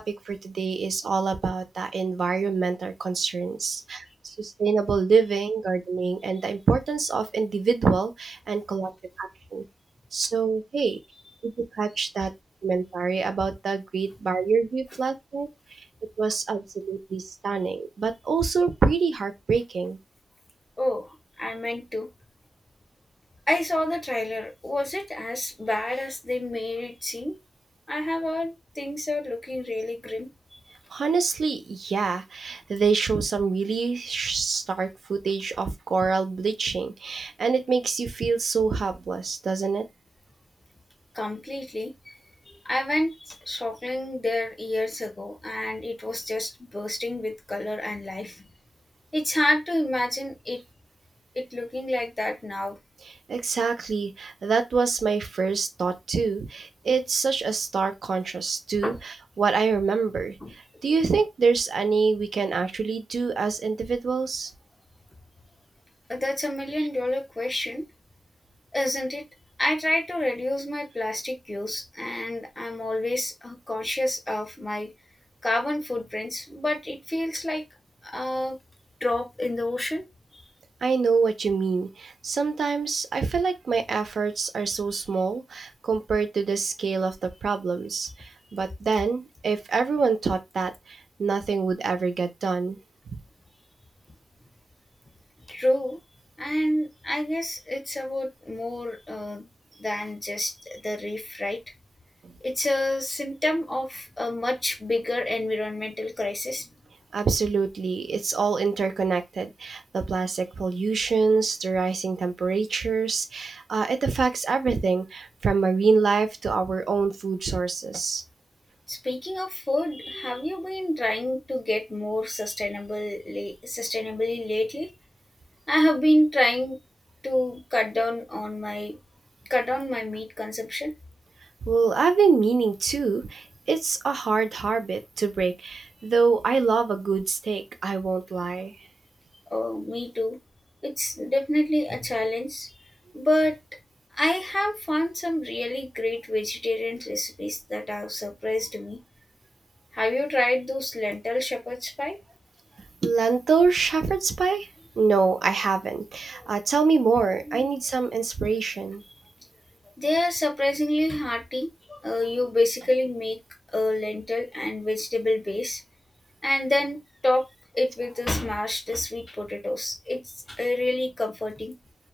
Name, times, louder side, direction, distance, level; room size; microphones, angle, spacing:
voice 1, 0.0-8.9 9.2-9.6 10.1-11.0 11.4-12.3 12.6-15.5 16.2-20.0 30.9-39.8 53.0-60.4 60.8-64.5 80.8-92.8 107.1-118.2 131.6-138.7 153.0-154.7 155.0-159.0, right 5 dB, 75° right, 0.4 m, -25 dB
voice 2, 20.8-21.1 21.4-22.1 23.5-27.4 27.9-30.3 41.1-42.1 42.5-48.5 49.1-50.6 51.4-52.8 58.8-59.0 60.4-60.5 66.1-67.8 68.7-69.2 69.6-74.9 75.4-77.6 78.0-78.6 79.0-80.0 80.3-80.4 95.5-96.0 96.4-99.4 99.8-101.6 102.4-106.7 118.9-124.9 125.7-126.8 127.2-129.0 129.5-130.9 139.5-140.4 140.8-142.7 143.1-143.6 144.1-149.0 149.9-152.2 156.4-156.5 157.5-157.6 160.0-163.4 163.7-165.8 166.4-167.4 167.7-171.7, left 1 dB, 15° left, 0.5 m, -28 dB
2.4 x 2.0 x 2.8 m
wide cardioid pair, 165°, 0 cm